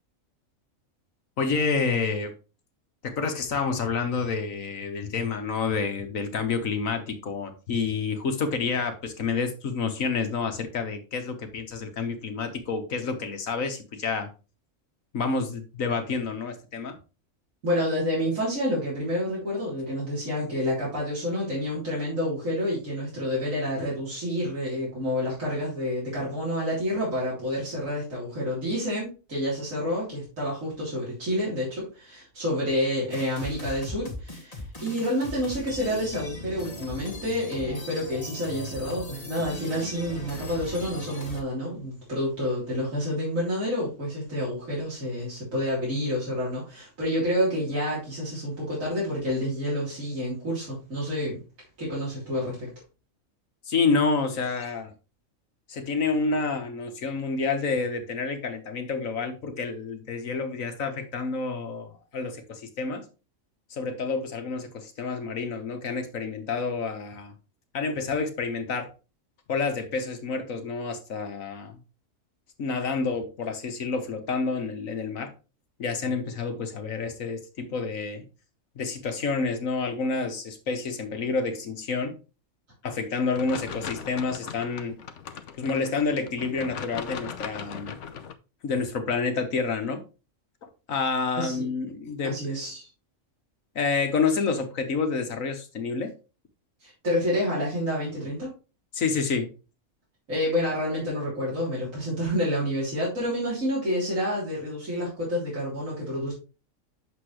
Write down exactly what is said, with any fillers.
Oye, ¿te acuerdas que estábamos hablando de, del tema, ¿no? De, del cambio climático y justo quería, pues, que me des tus nociones, ¿no? Acerca de qué es lo que piensas del cambio climático, qué es lo que le sabes y pues ya vamos debatiendo, ¿no? Este tema. Bueno, desde mi infancia lo que primero recuerdo de que nos decían que la capa de ozono tenía un tremendo agujero y que nuestro deber era reducir eh, como las cargas de, de carbono a la Tierra para poder cerrar este agujero. Dicen que ya se cerró, que estaba justo sobre Chile, de hecho, sobre eh, América del Sur. Y realmente no sé qué será de ese agujero últimamente, eh, espero que sí se haya cerrado, pues nada, al final sin la capa de ozono no somos nada, ¿no? Producto de los gases de invernadero, pues este agujero se, se puede abrir o cerrar, ¿no? Pero yo creo que ya quizás es un poco tarde porque el deshielo sigue en curso, no sé qué conoces tú al respecto. Sí, no, o sea, se tiene una noción mundial de, de tener el calentamiento global porque el deshielo ya está afectando a los ecosistemas, sobre todo pues algunos ecosistemas marinos, ¿no? Que han experimentado a, han empezado a experimentar olas de peces muertos, ¿no? Hasta nadando, por así decirlo, flotando en el, en el mar. Ya se han empezado pues a ver este, este tipo de, de situaciones, ¿no? Algunas especies en peligro de extinción afectando algunos ecosistemas, están pues, molestando el equilibrio natural de nuestra, de nuestro planeta Tierra, ¿no? Ah, Así, así de- es. eh, ¿conoces los objetivos de desarrollo sostenible? ¿Te refieres a la Agenda dos mil treinta? Sí, sí, sí. Eh, bueno, realmente no recuerdo, me los presentaron en la universidad, pero me imagino que será de reducir las cuotas de carbono que, produ-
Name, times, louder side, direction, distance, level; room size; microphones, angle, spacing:
voice 1, 1.4-2.3 3.0-14.3 15.1-17.0 53.7-54.9 55.7-63.1 63.7-67.3 67.7-68.9 69.5-71.8 72.6-75.3 75.8-78.2 78.8-82.2 82.8-85.0 85.5-88.0 88.6-90.0 90.9-92.6 93.8-96.1 98.9-99.5, left 4 dB, 80° left, 1.8 m, -29 dB
voice 2, 17.6-51.4 51.8-52.7 91.4-91.6 92.2-92.9 96.8-98.5 100.3-106.3, equal, 75° right, 3.8 m, -29 dB
sound 1, 33.1-41.4, left 2 dB, 30° left, 2.0 m, -39 dB
sound 2, 83.3-88.3, left 7 dB, 65° left, 1.1 m, -39 dB
8.3 x 6.7 x 3.2 m
omnidirectional pair, 1.4 m